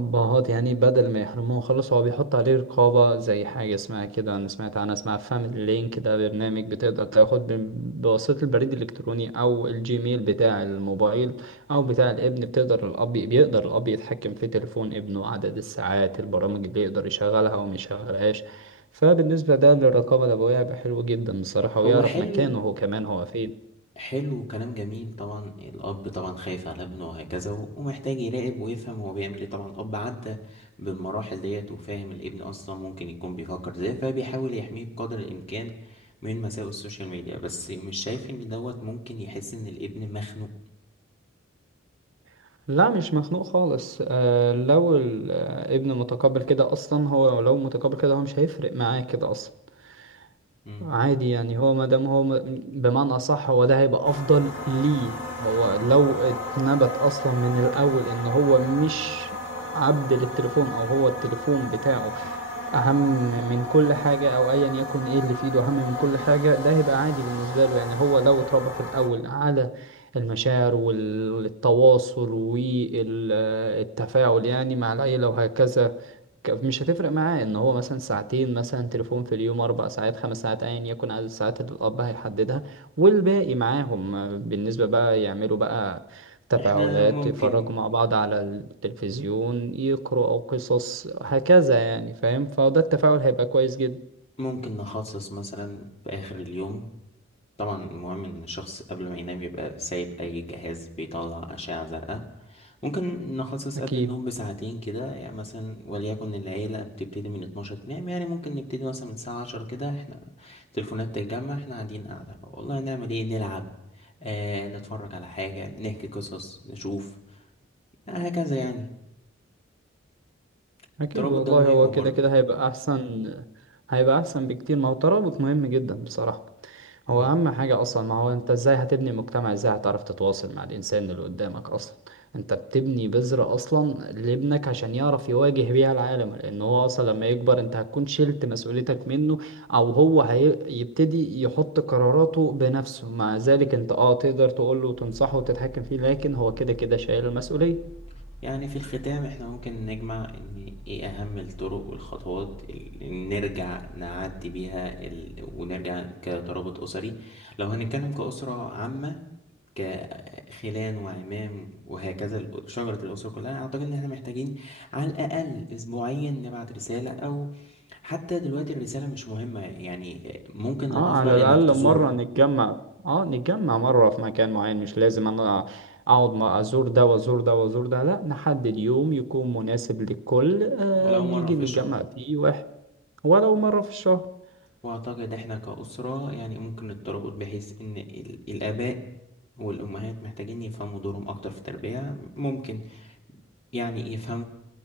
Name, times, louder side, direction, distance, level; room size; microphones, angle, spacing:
voice 1, 0.0-18.7 19.0-23.5 42.7-49.5 50.0-50.1 50.8-59.3 59.6-62.4 62.7-69.9 70.1-75.9 76.4-82.6 83.0-86.2 86.5-87.1 87.4-94.0 103.9-104.1 121.0-123.4 123.9-126.4 126.7-131.9 132.3-147.8 170.9-172.8 173.0-182.6 183.2-184.2, right 3 dB, 80° right, 1.0 m, -22 dB
voice 2, 21.8-22.5 24.0-40.5 50.6-50.9 86.6-87.7 94.4-97.0 97.6-113.7 114.0-117.4 118.1-118.9 121.1-122.1 127.1-127.3 148.4-159.2 159.8-172.0 180.9-181.9 184.8-189.0 189.6-193.2 193.7-194.4, equal, 30° left, 2.8 m, -32 dB
sound 1, 54.0-69.1, left 1 dB, 65° left, 5.6 m, -33 dB
sound 2, 144.9-155.7, equal, 80° left, 7.8 m, -43 dB
29.0 x 19.0 x 6.1 m
head